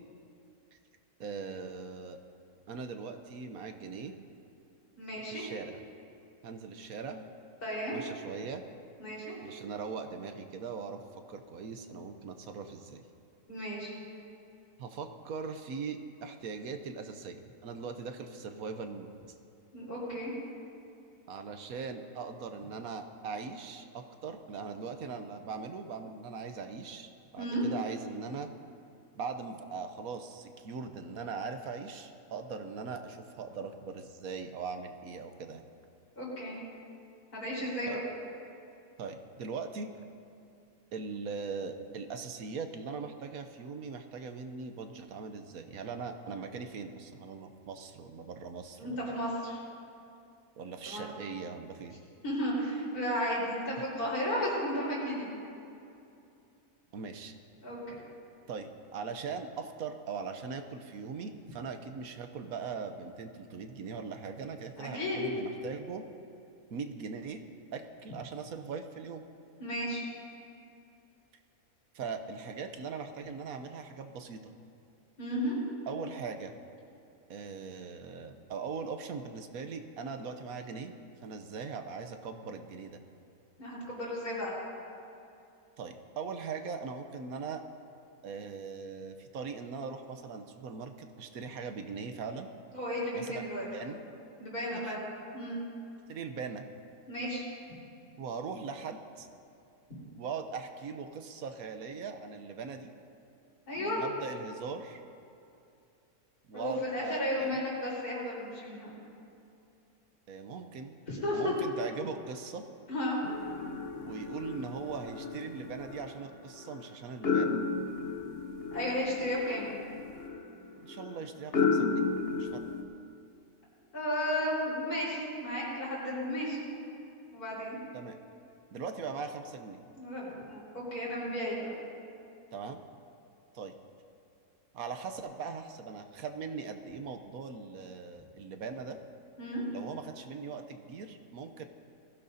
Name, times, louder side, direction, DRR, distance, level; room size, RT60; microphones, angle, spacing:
voice 1, 1.2-2.2 2.7-4.1 5.3-5.8 6.4-7.2 7.9-8.6 9.4-11.0 11.3-13.0 14.8-19.1 21.3-28.5 29.1-35.6 37.9-38.0 39.0-39.9 40.9-49.0 50.6-52.0 56.9-57.3 58.5-66.0 66.7-67.4 67.7-69.2 71.9-74.5 75.9-76.5 77.3-80.9 81.2-83.0 85.8-87.6 88.2-92.5 93.1-93.4 93.7-94.0 94.7-95.0 96.1-96.7 98.2-99.3 100.2-102.9 103.8-105.0 106.5-107.6 110.3-111.0 111.3-112.6 114.0-117.6 120.8-122.0 122.3-122.6 127.9-128.2 128.7-129.8 132.5-132.8 133.5-133.7 134.7-139.0 139.7-141.6, right 5 dB, 75° right, 7 dB, 1.2 m, -40 dB
voice 2, 5.0-5.4 7.6-8.0 9.0-9.4 13.5-13.9 19.7-20.3 27.4-27.6 36.2-36.6 37.3-38.0 48.8-49.6 50.9-51.1 52.2-55.3 57.6-58.0 64.8-65.3 69.6-70.0 75.2-75.6 83.6-84.5 92.7-93.7 94.4-95.1 95.3-95.6 97.1-97.4 103.7-104.0 106.5-108.9 111.1-111.5 112.9-113.2 118.7-119.7 123.9-126.6 127.3-127.8 129.9-131.7 139.4-139.6, equal, 80° left, -6 dB, 5.0 m, -34 dB
sound 1, 113.2-122.8, left 4 dB, 45° left, 1.1 m, -33 dB
21.0 x 15.5 x 2.7 m, 2.6 s
omnidirectional pair, 1.6 m